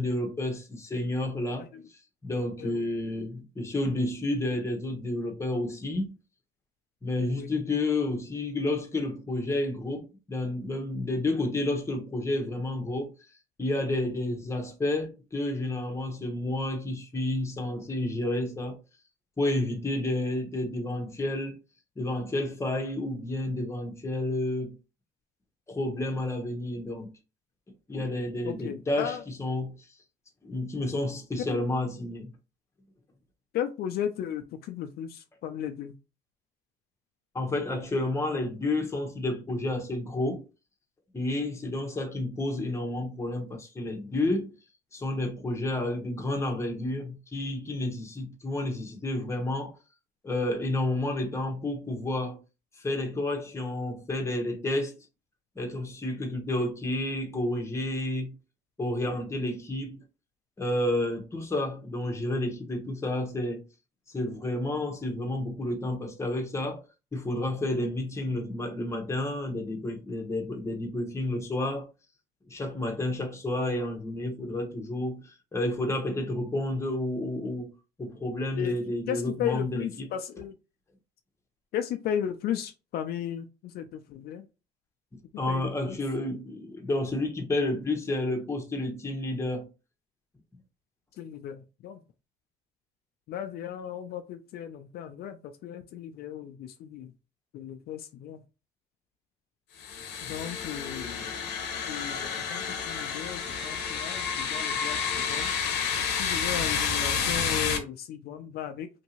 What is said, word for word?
développeurs seniors là. Donc, euh, je suis au-dessus des, des autres développeurs aussi. Mais juste que aussi, lorsque le projet est gros, dans, même des deux côtés, lorsque le projet est vraiment gros, il y a des, des aspects que généralement c'est moi qui suis censé gérer ça pour éviter des, des, d'éventuelles, d'éventuelles failles ou bien d'éventuels problèmes à l'avenir. Donc, il y a des, des, okay. des tâches qui, sont, qui me sont spécialement assignées. Quel projet te t'occupe le plus parmi les deux? En fait, actuellement, les deux sont sur des projets assez gros et c'est donc ça qui me pose énormément de problèmes parce que les deux sont des projets avec de grande envergure qui, qui, nécessitent, qui vont nécessiter vraiment euh, énormément de temps pour pouvoir faire des corrections, faire des, des tests, être sûr que tout est OK, corriger, orienter l'équipe, euh, tout ça. Donc, gérer l'équipe et tout ça, c'est, c'est vraiment, c'est vraiment beaucoup de temps parce qu'avec ça, il faudra faire des meetings le, le matin, des, débrief, des, des débriefings le soir, chaque matin, chaque soir et en journée, il faudra toujours, euh, il faudra peut-être répondre aux, aux, aux problèmes des, des, des autres membres de l'équipe. Qu'est-ce qui paye le plus parmi ces deux projets? Donc, celui qui paye le plus, c'est le poste de team leader. Team leader. Donc, là, déjà, on va peut-être en faire un parce que un team leader au-dessous de le poste, bien. Donc, euh, aussi bonne va avec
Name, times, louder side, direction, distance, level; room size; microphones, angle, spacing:
voice 1, 0.0-6.2 7.0-13.1 13.6-18.8 19.4-21.6 22.0-24.8 25.7-27.1 27.9-29.9 30.4-32.3 37.3-40.5 41.1-44.6 44.9-49.8 50.2-52.4 52.7-54.9 55.5-58.3 58.8-60.0 60.6-63.6 64.1-66.8 67.1-71.9 72.5-80.1 85.4-89.7, left 2 dB, 15° left, 0.9 m, -30 dB
voice 2, 28.4-29.2 31.5-31.6 33.5-35.9 78.6-78.8 79.1-80.5 81.7-84.5 85.5-86.0 91.2-92.0 93.3-97.1 97.5-98.4 100.2-101.3 101.9-105.5 106.1-108.9, left 9 dB, 65° left, 0.4 m, -35 dB
sound 1, 99.8-107.8, left 6 dB, 85° left, 0.8 m, -30 dB
2.9 x 2.7 x 2.8 m
cardioid pair, 110°, 17 cm